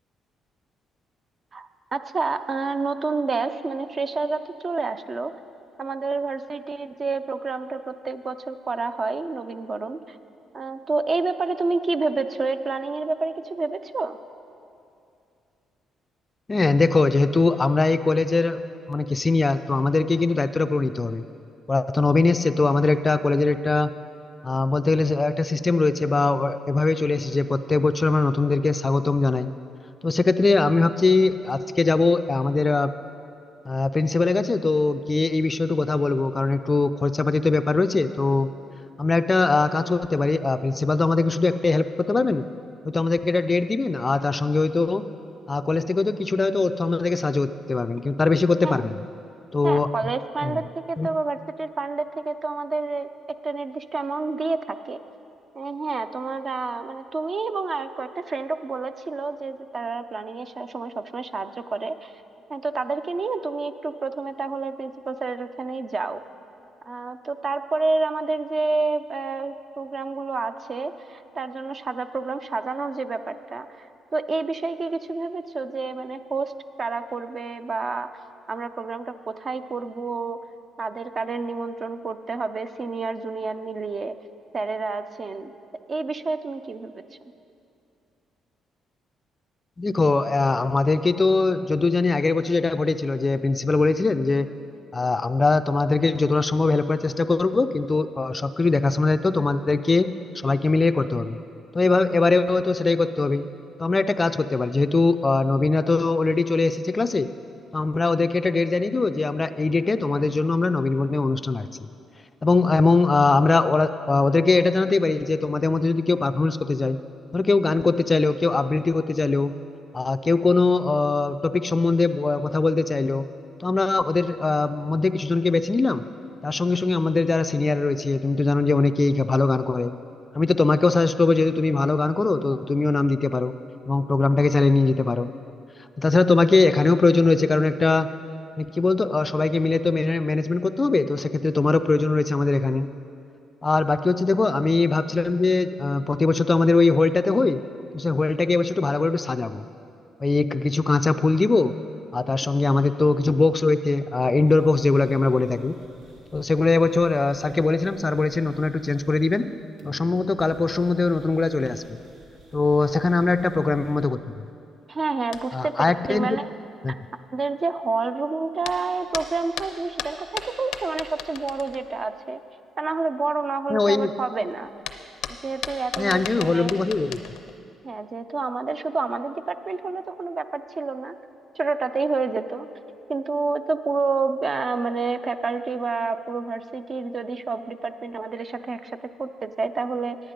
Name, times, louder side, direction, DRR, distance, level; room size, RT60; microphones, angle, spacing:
voice 1, 1.5-5.3 5.8-10.2 10.5-14.2 48.6-48.8 49.6-50.6 50.9-53.1 53.4-55.0 55.6-62.1 62.5-66.2 66.9-73.9 74.1-76.5 76.8-78.1 78.5-80.4 80.8-84.1 84.5-85.5 85.9-86.9 163.0-163.1 164.9-166.5 166.9-167.0 167.3-172.4 172.8-174.7 175.3-176.8 177.8-181.1 181.6-182.7 183.1-190.2, right 3 dB, 40° right, 10 dB, 0.5 m, -29 dB
voice 2, 16.5-18.6 18.9-21.2 21.7-23.9 24.4-29.5 30.0-32.9 33.7-38.5 39.0-42.5 42.8-45.0 45.5-49.0 49.5-49.9 50.4-50.6 51.0-51.1 89.8-94.5 94.9-100.1 100.4-101.4 101.7-103.4 103.8-107.3 107.7-111.7 112.4-117.0 117.3-119.5 119.9-123.3 123.6-126.0 126.4-129.9 130.3-133.5 133.9-135.3 136.0-138.1 138.6-142.9 143.6-147.6 147.9-149.6 150.2-151.7 152.1-155.7 156.3-159.5 159.8-162.0 162.5-164.2 165.5-166.4 166.8-166.9 173.7-174.1 176.0-177.2, left 3 dB, 25° left, 11 dB, 0.3 m, -21 dB
sound 1, 154.5-159.5 159.8-164.0, equal, 85° right, 1.5 m, -51 dB
sound 2, 165.3-165.7 168.6-172.1 174.4-174.5 174.7-177.6, left 8 dB, 80° left, 0.5 m, -35 dB
10.5 x 9.2 x 5.1 m, 2.6 s
cardioid pair, 90°, 0 cm